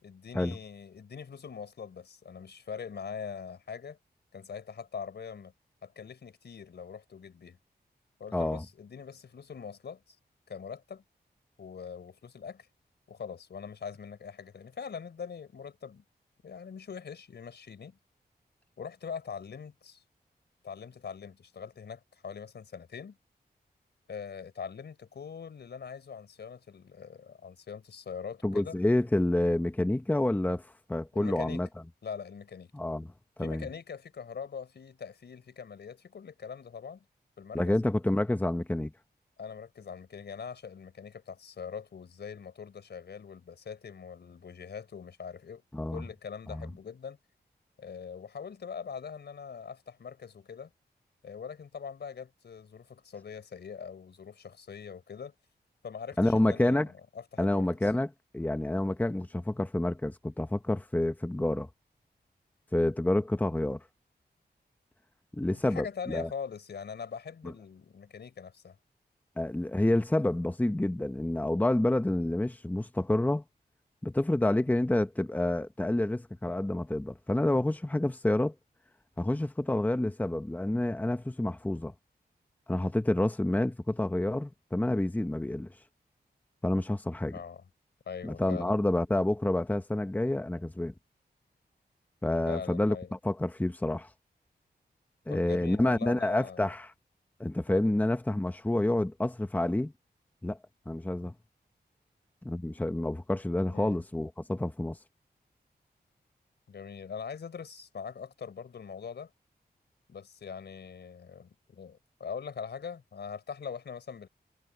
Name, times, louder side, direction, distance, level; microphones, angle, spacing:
voice 1, 0.0-4.0 4.3-5.5 5.8-7.6 8.2-10.2 10.5-11.0 11.6-12.7 13.1-16.0 16.4-18.0 18.8-20.0 20.6-23.2 24.1-28.8 31.1-31.6 32.0-32.7 33.4-37.0 37.4-37.8 39.4-45.6 45.9-47.2 47.8-50.7 51.2-55.3 55.8-57.9 65.5-68.8 87.3-87.6 88.0-88.8 92.5-93.1 95.3-96.6 97.7-98.0 103.7-104.0 106.7-109.3 110.1-114.3, left 6 dB, 90° left, 4.7 m, -42 dB
voice 2, 28.4-30.6 30.9-31.7 32.7-33.1 33.4-33.7 37.5-38.9 45.7-46.0 46.5-46.7 56.2-56.9 57.4-61.7 62.7-63.8 65.3-66.3 69.4-73.4 74.0-78.5 79.2-81.9 82.7-85.7 86.6-87.4 88.2-90.9 92.2-94.1 95.3-96.9 97.4-99.9 100.4-100.6 100.9-101.3 102.4-105.0, left 1 dB, 10° left, 1.0 m, -28 dB
wide cardioid pair, 145°, 17 cm